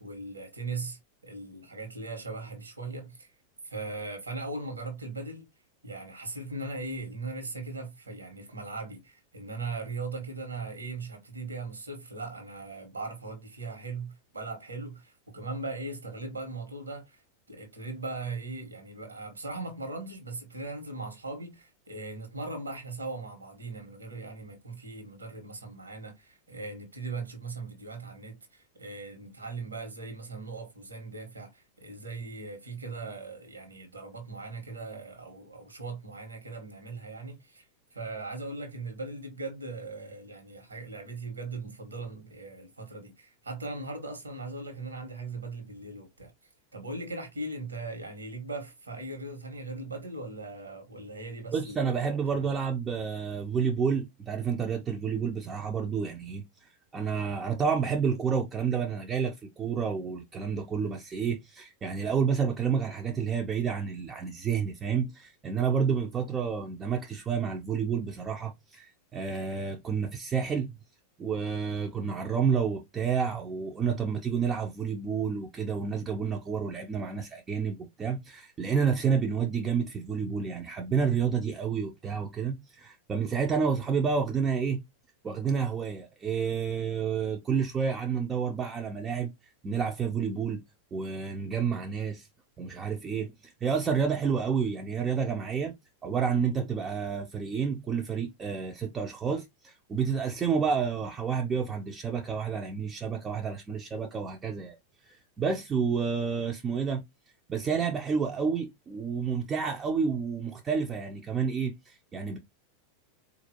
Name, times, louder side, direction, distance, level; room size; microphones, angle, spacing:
voice 1, 0.0-3.3 3.6-5.5 5.8-17.2 17.5-46.3 46.7-52.6, right 3 dB, 75° right, 1.3 m, -39 dB
voice 2, 51.5-70.7 71.2-84.8 85.2-89.3 89.6-90.6 90.9-92.3 92.6-95.7 96.0-104.8 105.0-107.0 107.5-112.4, right 6 dB, 20° right, 0.5 m, -30 dB
4.2 x 2.6 x 2.8 m
figure-of-eight pair, 90°, 0 cm